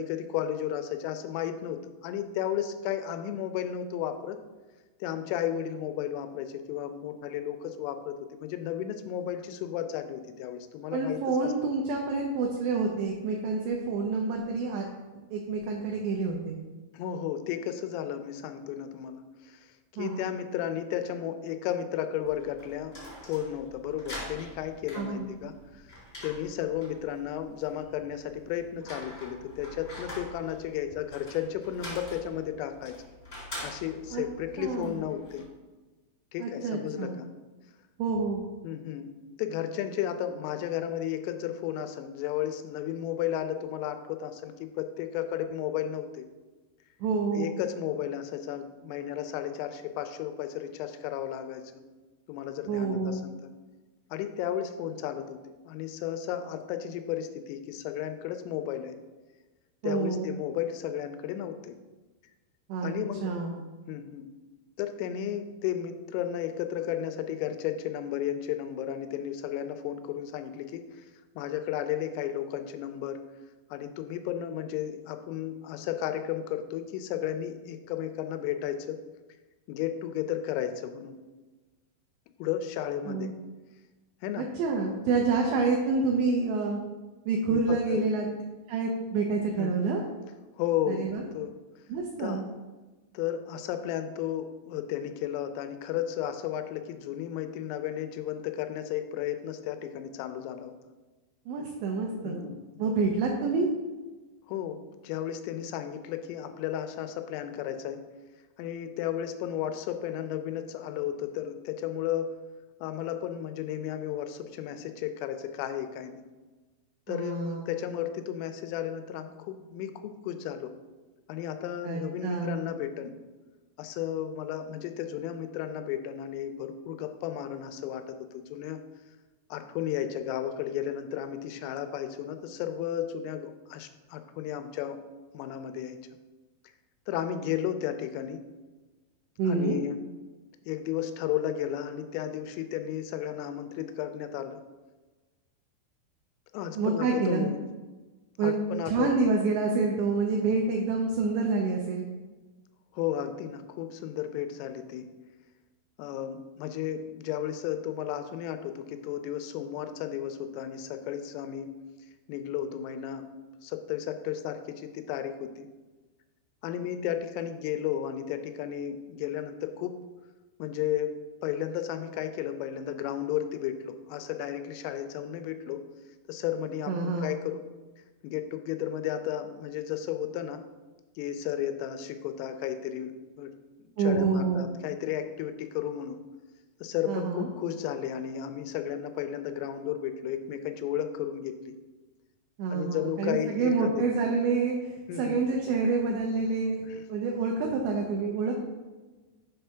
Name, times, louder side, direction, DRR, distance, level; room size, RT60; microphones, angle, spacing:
voice 1, 0.0-4.4 5.0-11.7 16.9-19.7 20.0-23.0 23.2-25.9 26.2-33.0 33.6-35.5 36.3-37.3 38.6-39.1 39.4-46.3 47.3-51.8 52.3-53.5 54.1-55.4 55.7-59.0 59.8-61.8 62.8-63.4 63.9-64.3 64.8-71.1 71.4-73.2 73.7-79.0 79.7-81.2 82.4-83.3 84.2-84.5 87.5-88.0 89.6-89.7 90.6-91.0 91.3-91.6 92.2-92.4 93.1-100.7 102.2-102.8 104.5-108.0 108.6-112.3 112.8-116.2 117.1-120.7 121.3-123.2 123.8-128.8 129.5-135.0 135.3-136.0 137.1-138.4 139.5-140.0 140.7-144.6 146.5-147.6 148.4-149.3 152.9-155.1 156.0-161.7 162.3-163.3 163.6-165.7 166.6-170.0 170.6-175.8 176.3-177.6 178.2-180.6 181.2-183.5 183.8-186.2 186.8-191.8 192.7-194.1 195.1-195.4 196.9-197.0, left 10 dB, 90° left, 9 dB, 3.2 m, -33 dB
voice 2, 10.9-14.9 15.1-16.6 20.0-20.3 24.9-25.3 34.1-34.2 34.6-35.0 36.4-37.2 38.0-38.4 47.0-47.6 52.7-53.2 59.8-60.3 62.7-62.9 63.2-63.6 83.1-83.3 84.4-86.8 87.3-88.3 88.7-90.0 90.9-91.2 91.9-92.4 101.5-103.7 117.1-117.8 121.8-122.6 139.4-139.8 146.7-147.5 148.4-148.6 148.9-152.1 176.9-177.4 184.0-184.7 187.1-187.5 192.6-196.8 197.1-198.6, right 4 dB, 80° right, 0 dB, 2.6 m, -28 dB
sound 1, 22.2-35.4, left 1 dB, 35° left, 0.9 m, -45 dB
7.9 x 3.4 x 5.6 m, 1.2 s
omnidirectional pair, 5.7 m